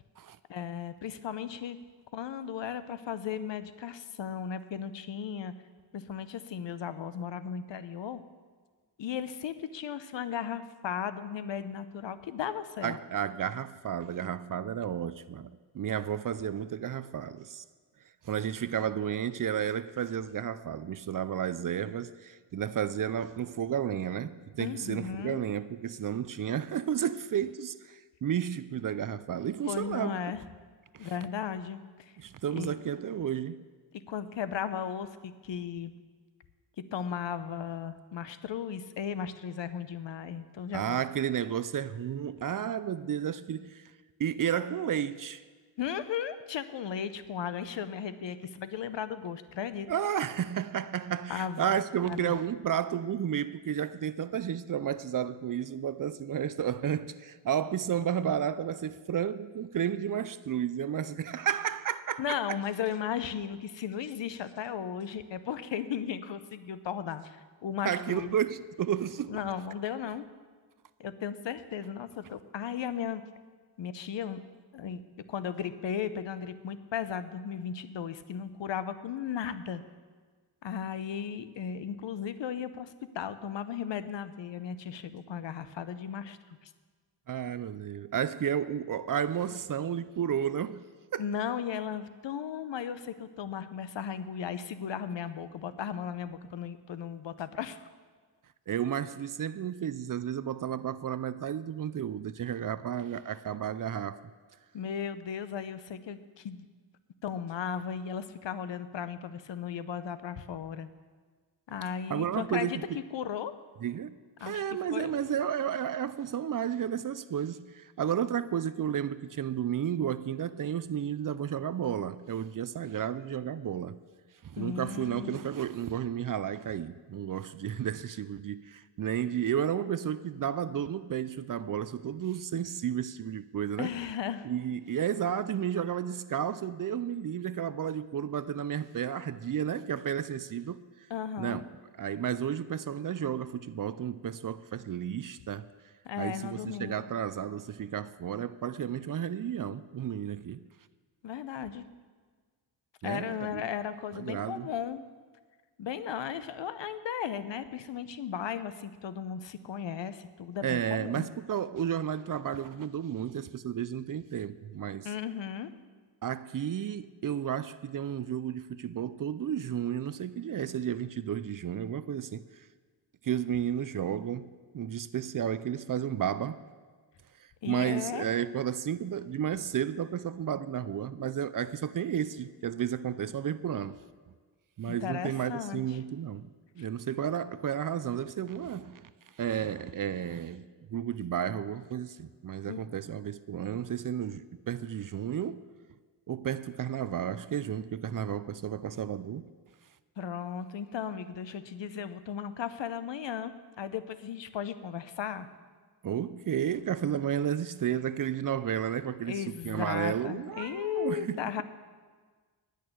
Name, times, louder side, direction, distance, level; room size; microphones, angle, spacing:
voice 1, 0.5-1.8 2.1-5.5 5.9-8.2 9.0-13.0 24.6-25.4 29.7-30.4 31.0-32.1 32.6-32.8 34.1-35.9 36.9-41.0 45.8-49.9 51.3-51.6 52.1-52.3 62.2-68.3 69.3-70.3 71.0-73.2 73.8-74.4 74.7-75.0 75.3-79.8 80.6-86.4 86.6-86.7 91.2-97.9 104.7-106.7 107.2-110.9 111.7-112.8 113.1-113.5 114.4-115.1 124.6-125.4 133.8-134.5 141.1-141.6 146.0-147.1 151.2-151.9 153.0-155.0 155.8-161.3 165.0-165.7 177.6-178.3 184.8-185.8 192.7-192.8 200.2-203.5 203.8-205.5 209.3-211.6, left 8 dB, 70° left, 0.8 m, -36 dB
voice 2, 12.8-17.6 18.2-30.2 30.9-31.1 32.2-33.6 40.7-43.8 44.2-45.4 49.9-62.6 67.8-69.4 87.3-90.8 91.1-91.2 98.7-104.2 112.1-112.8 113.8-124.0 124.4-133.9 134.4-140.8 141.4-141.6 142.0-145.7 146.2-150.6 153.0-153.6 154.1-154.7 160.6-165.1 166.2-172.4 173.2-174.5 174.7-176.6 177.7-184.0 184.8-186.5 186.8-189.1 189.4-190.6 190.9-195.6 196.3-199.5 206.0-211.6, right 9 dB, 45° right, 0.5 m, -32 dB
10.5 x 6.5 x 9.2 m
cardioid pair, 80°, 46 cm